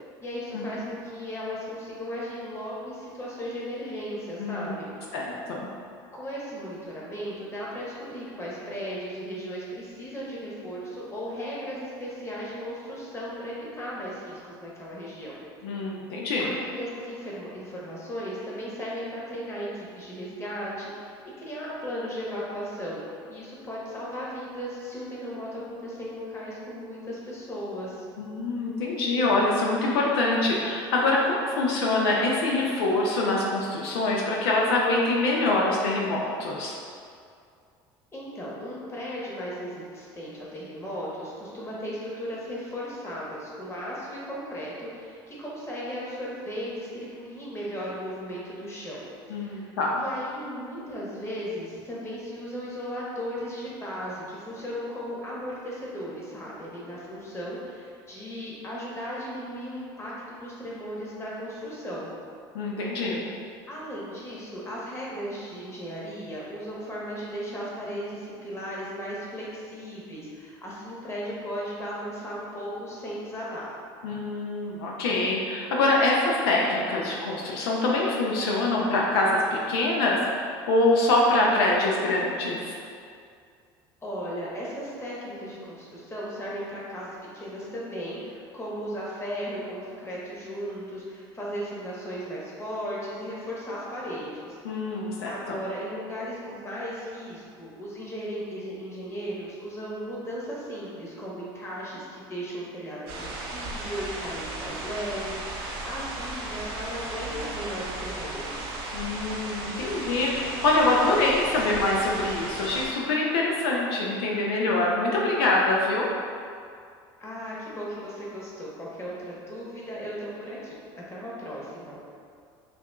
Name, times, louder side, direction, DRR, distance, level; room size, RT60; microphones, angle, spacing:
voice 1, 0.2-4.9 6.1-15.4 16.4-28.0 38.1-49.7 50.0-62.1 63.7-73.7 84.0-94.6 95.2-108.7 117.2-120.8 121.1-122.0, equal, 20° left, -6 dB, 1.2 m, -36 dB
voice 2, 4.4-4.8 5.1-5.7 15.6-16.5 28.2-36.7 49.3-50.0 62.5-63.3 74.0-82.8 94.6-95.6 108.9-116.1, left 2 dB, 80° left, -2 dB, 0.5 m, -25 dB
sound 1, 103.1-112.9, right 2 dB, 80° right, 0.7 m, -35 dB
5.8 x 2.3 x 2.4 m, 2.3 s
hypercardioid pair, 75°, 13 cm